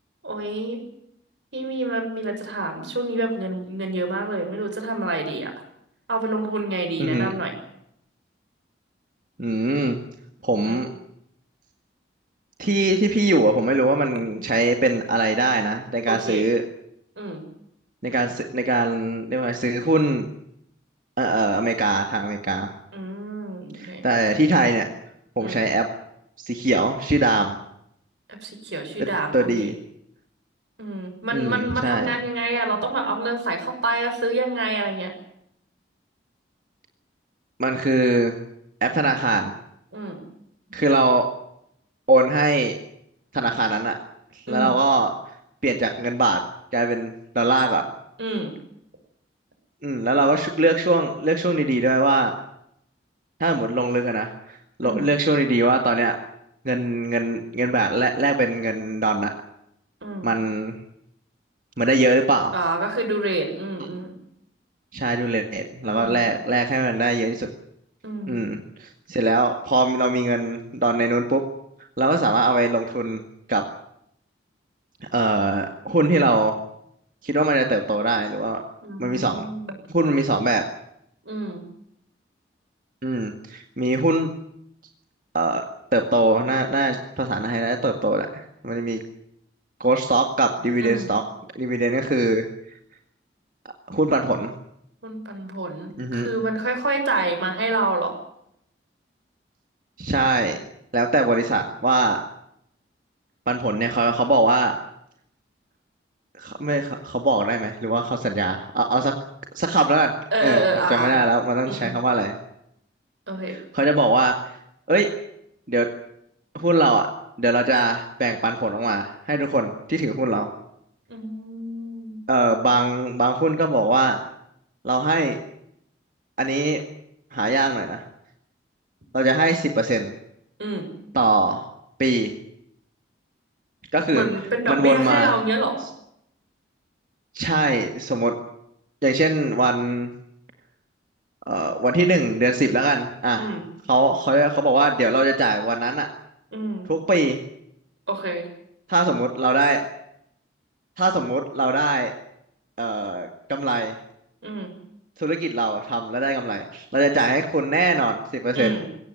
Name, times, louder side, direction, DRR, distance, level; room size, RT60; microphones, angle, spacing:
voice 1, 0.2-0.8 1.5-5.5 6.1-7.5 10.6-10.8 16.1-16.4 17.2-17.4 22.9-24.0 25.4-25.6 28.3-29.7 30.8-35.1 39.9-40.2 44.5-44.8 48.2-48.5 54.8-55.1 60.0-60.3 62.5-64.1 65.8-66.2 68.0-68.4 78.8-79.8 81.2-81.6 90.8-91.1 95.0-98.2 110.3-111.1 111.7-111.9 113.3-113.6 121.1-122.2 130.6-130.9 134.1-135.8 143.4-143.6 146.5-146.9 148.1-148.5 154.4-154.7 158.5-158.9, right 2 dB, 85° right, 6 dB, 6.7 m, -26 dB
voice 2, 7.0-7.3 9.4-10.0 10.4-10.9 12.6-16.6 18.0-20.3 21.2-22.7 23.7-24.9 25.4-25.9 26.4-27.6 29.0-29.1 29.3-29.7 31.3-32.1 37.6-38.4 38.8-39.5 40.7-41.2 42.1-42.7 43.3-43.9 44.5-45.1 45.6-46.4 46.7-47.8 49.8-52.3 53.4-56.2 56.6-59.3 60.2-60.7 61.8-62.5 64.9-67.5 68.3-71.4 72.0-73.2 73.5-73.6 75.1-76.6 77.2-78.6 79.0-79.5 79.9-80.6 83.0-84.3 85.3-85.7 85.9-89.0 89.8-91.2 91.6-92.5 93.9-94.5 96.0-96.3 100.0-100.6 100.9-102.2 103.5-104.8 106.4-109.1 109.5-110.1 110.4-110.6 110.9-112.3 113.5-114.3 114.9-115.1 115.7-115.9 116.5-117.1 117.4-120.5 122.3-124.2 124.8-125.4 126.4-126.8 127.3-128.0 129.1-130.1 131.1-131.6 132.0-132.3 133.9-134.2 134.7-135.3 137.3-138.3 139.0-140.1 141.5-143.5 143.9-146.1 146.9-147.4 148.9-149.8 151.0-152.1 152.8-154.0 155.2-158.8, right 2 dB, 45° right, 4 dB, 2.0 m, -21 dB
21.5 x 18.0 x 9.6 m, 0.73 s
head